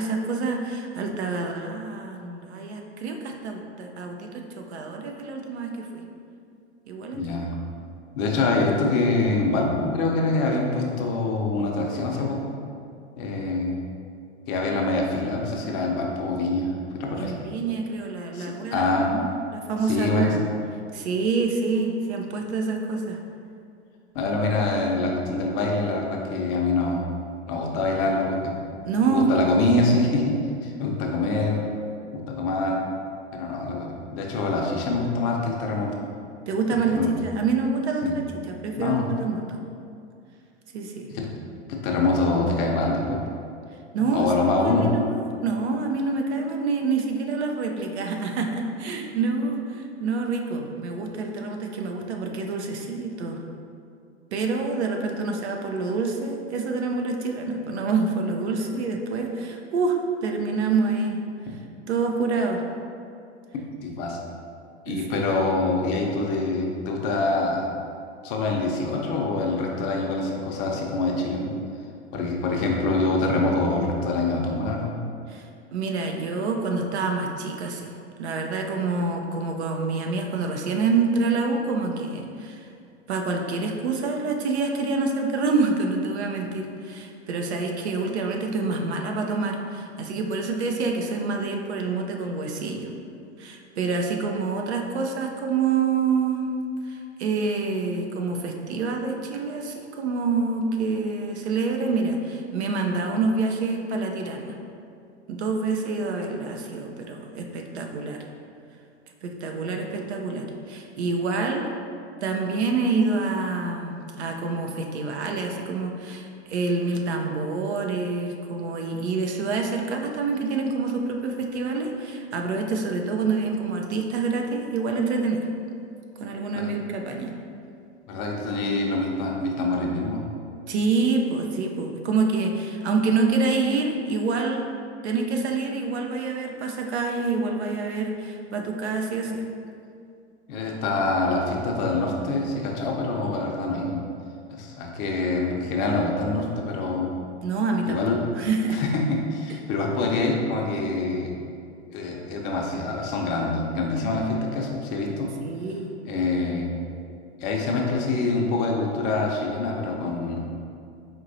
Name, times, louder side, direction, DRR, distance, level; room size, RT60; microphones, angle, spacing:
voice 1, 0.0-6.1 6.9-7.2 17.2-20.4 20.9-23.2 28.8-29.5 29.7-30.0 36.5-39.6 40.7-41.1 43.9-44.3 44.6-53.4 54.3-61.2 61.9-62.6 64.9-65.4 75.3-75.4 75.7-77.9 78.2-82.6 83.1-92.9 93.4-96.5 96.8-104.6 105.3-108.2 109.2-111.7 112.2-125.4 126.2-127.3 130.7-134.6 135.0-139.5 147.4-148.8 155.4-155.9, right 4 dB, 70° right, 2 dB, 0.6 m, -27 dB
voice 2, 7.1-7.6 8.2-12.5 13.2-13.8 14.5-17.3 18.3-19.1 19.9-20.3 24.1-27.0 27.5-28.5 29.1-30.4 30.6-31.6 32.1-32.8 33.3-36.0 36.9-37.1 38.0-38.1 38.8-39.1 41.1-41.2 41.7-43.2 44.0-44.9 63.8-64.2 64.9-67.7 68.2-71.5 72.1-74.9 126.5-126.7 128.1-130.2 140.5-144.0 144.5-147.1 147.9-148.2 148.7-151.3 151.9-155.3 156.0-156.7 157.4-160.5, left 3 dB, 40° left, 0 dB, 0.6 m, -25 dB
4.5 x 2.9 x 2.6 m, 2.4 s
hypercardioid pair, 110°, 34 cm